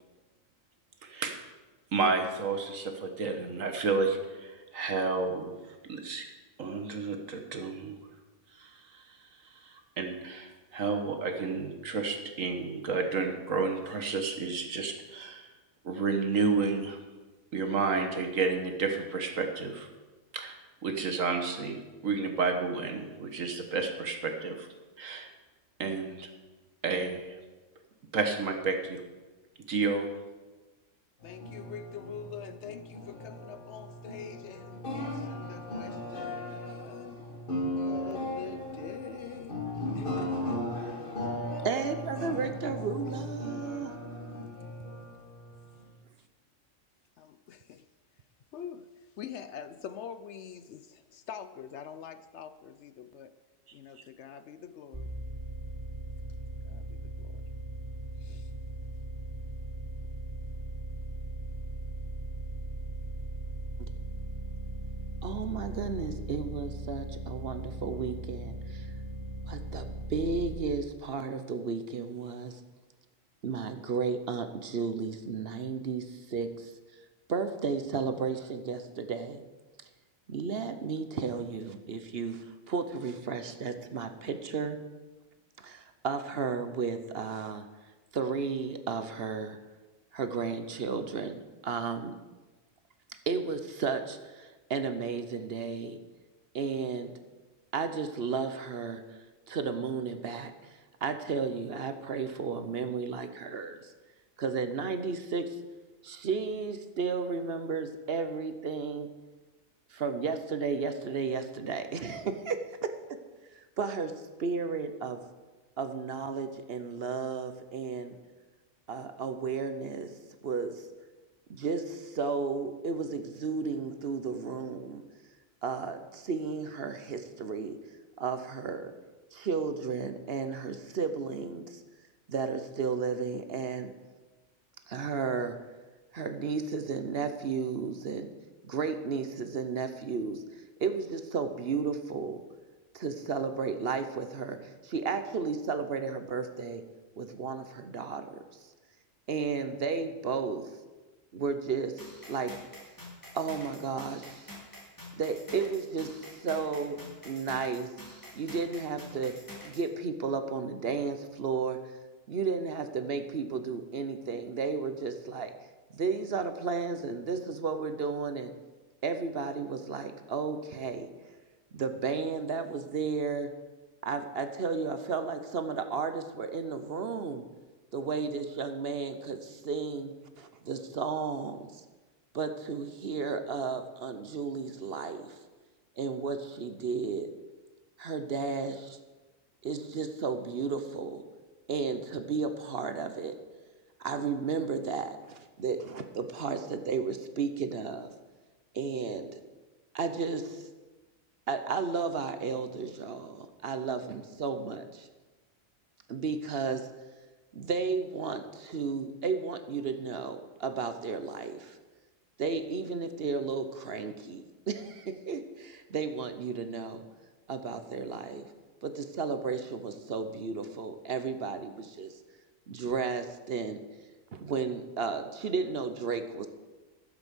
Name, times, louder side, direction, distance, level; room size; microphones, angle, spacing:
voice 1, 1.0-1.3 1.9-5.5 5.8-6.3 6.6-8.0 8.6-9.2 9.4-15.5 15.8-17.0 17.5-19.9 20.3-24.7 25.0-25.3 25.8-26.3 26.8-27.4 28.1-29.0 29.7-30.1, right 4 dB, 75° right, 1.7 m, -31 dB
voice 2, 31.2-37.2 37.8-39.6 40.0-40.6 41.5-41.7 47.2-47.8 48.5-48.9 49.2-53.3 53.7-55.1 56.6-57.4 58.2-58.4, left 7 dB, 65° left, 0.8 m, -44 dB
sound 1, 31.2-45.9, left 1 dB, 40° left, 1.7 m, -37 dB
voice 3, 41.6-44.0 63.8-63.9 65.2-68.9 69.5-72.6 73.4-76.7 77.3-79.4 80.3-84.8 85.6-87.7 88.1-89.6 90.1-92.1 93.3-96.0 96.5-97.1 97.7-99.2 99.5-103.9 104.4-105.6 106.0-109.1 109.9-112.9 113.5-114.1 114.4-115.3 115.8-118.2 118.9-120.1 120.4-120.8 121.5-125.0 125.6-127.8 128.2-128.9 129.3-131.8 132.3-133.9 134.9-135.6 136.1-138.3 138.6-142.4 142.9-146.8 147.2-148.4 149.3-150.8 151.3-152.0 152.3-152.5 153.3-154.5 155.1-157.0 157.2-157.9 158.3-159.4 159.6-161.8 162.3-165.5 165.9-168.5 169.0-171.1 171.7-173.5 174.0-177.4 177.9-181.8 182.3-185.4 186.0-187.3 188.0-189.0 189.6-191.2 191.7-193.4 194.0-198.1 198.7-199.4 199.9-200.7 201.5-205.1 206.1-206.9 207.5-211.8 212.4-217.0 217.5-218.5 218.8-222.1 222.7-223.8 224.3-226.5, right 5 dB, 55° right, 1.0 m, -33 dB
sound 2, 54.9-70.6, right 2 dB, 20° right, 0.7 m, -38 dB
sound 3, 152.0-159.9, left 1 dB, 15° left, 2.8 m, -47 dB
11.5 x 7.2 x 6.9 m
omnidirectional pair, 1.4 m